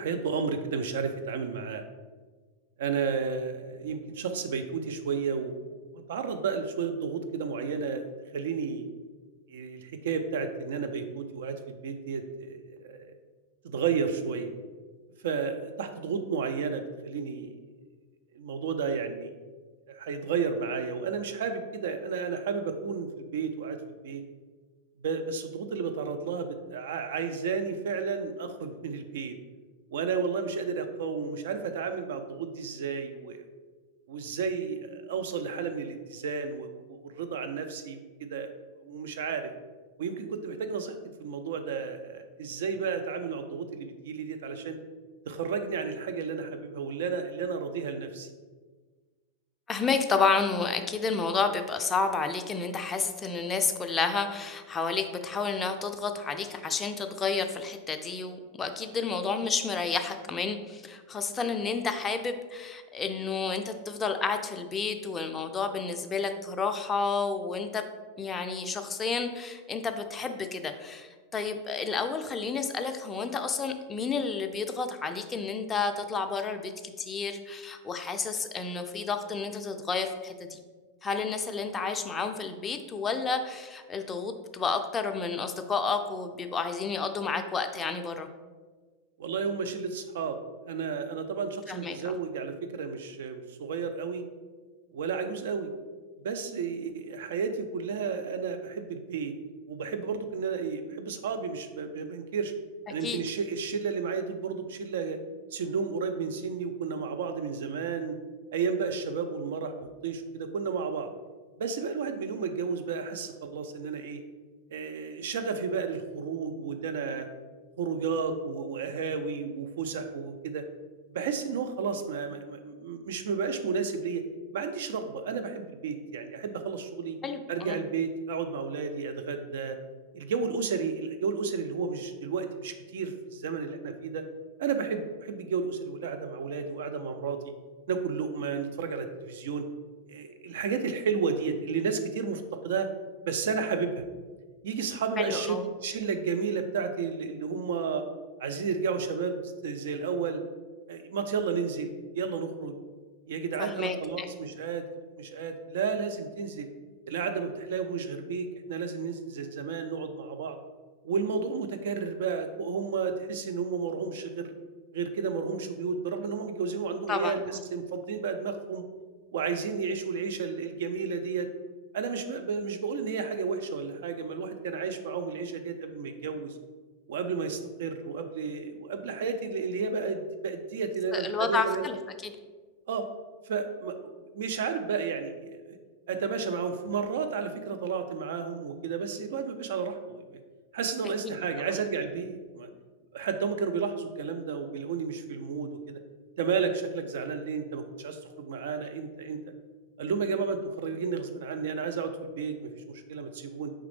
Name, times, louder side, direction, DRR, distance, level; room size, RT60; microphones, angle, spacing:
voice 1, 0.0-1.8 2.8-8.8 9.5-13.1 13.6-14.5 15.2-17.5 18.3-19.3 19.9-23.8 24.0-24.2 25.0-29.4 29.9-33.5 34.1-38.5 38.8-39.5 40.0-44.8 45.3-48.3 89.2-90.4 90.7-94.2 94.9-95.7 96.2-99.3 99.7-102.5 102.9-105.2 105.5-108.2 108.5-111.1 111.6-114.2 114.7-117.3 117.8-120.6 121.1-124.2 124.5-127.2 127.5-129.8 130.1-134.2 134.6-137.5 137.9-139.7 140.1-142.9 143.2-144.0 144.6-148.0 148.4-150.4 150.9-152.8 153.3-154.9 155.2-156.7 157.1-160.6 161.0-164.5 164.9-168.8 169.3-171.5 171.9-176.6 177.1-181.9 182.9-183.1 183.5-184.0 184.3-185.8 186.1-190.4 190.7-192.7 193.1-196.0 196.4-199.4 200.0-203.7, right 5 dB, 60° right, 7 dB, 0.4 m, -32 dB
voice 2, 49.7-67.9 68.2-80.6 81.0-88.3 91.7-92.2 103.0-103.2 127.2-127.8 145.2-145.7 153.6-154.3 167.1-167.4 181.1-182.0 182.2-182.3 191.2-191.3, left 4 dB, 20° left, 7 dB, 0.4 m, -31 dB
4.8 x 3.2 x 3.2 m, 1.4 s
figure-of-eight pair, 90°, 0 cm